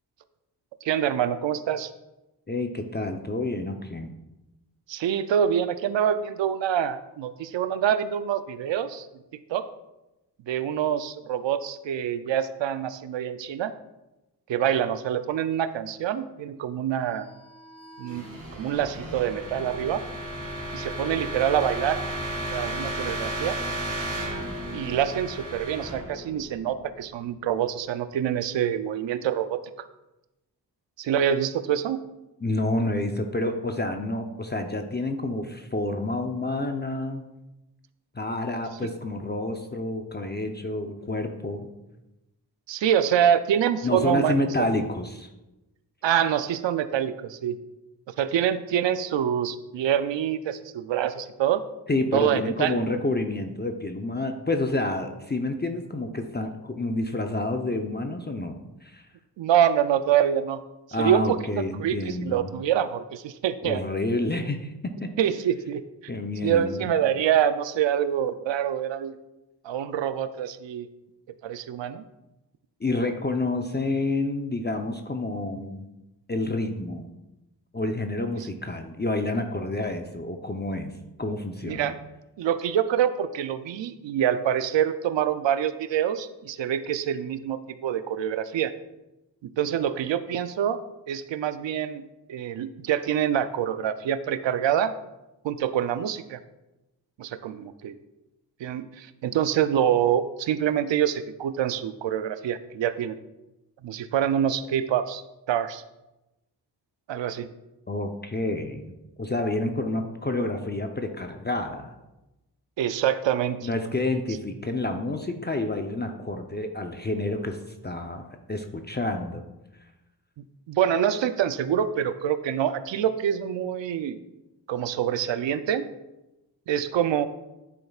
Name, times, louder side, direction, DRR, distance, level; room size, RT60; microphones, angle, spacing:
voice 1, 0.8-1.9 4.9-9.1 9.5-9.7 10.5-13.7 14.5-17.3 18.0-18.2 18.5-20.0 20.7-22.0 22.5-23.6 24.7-29.6 31.0-32.0 42.7-44.4 46.0-47.6 48.2-51.6 52.1-52.8 59.4-60.6 61.0-61.2 61.8-63.8 65.2-65.8 66.4-69.1 69.6-70.9 71.4-72.0 78.4-78.5 81.6-82.0 82.4-88.7 89.4-90.8 91.1-92.0 92.3-94.9 95.4-96.4 97.2-98.0 98.6-103.1 103.8-105.2 105.5-105.8 107.1-107.5 112.8-113.7 120.4-124.2 124.7-125.9 126.7-127.3, right 9 dB, 85° right, 12 dB, 0.5 m, -26 dB
voice 2, 2.5-4.1 32.4-37.2 38.1-41.7 43.8-45.3 51.9-59.0 60.9-62.5 63.6-65.1 66.1-66.8 72.8-75.8 76.3-77.1 77.7-81.9 107.9-108.9 109.2-111.9 113.6-117.6 117.8-118.2 118.5-119.4, left 2 dB, 25° left, 5 dB, 0.7 m, -29 dB
sound 1, 17.4-27.2, right 1 dB, 35° right, 2.3 m, -34 dB
10.0 x 8.0 x 2.4 m, 0.99 s
cardioid pair, 65°, 43 cm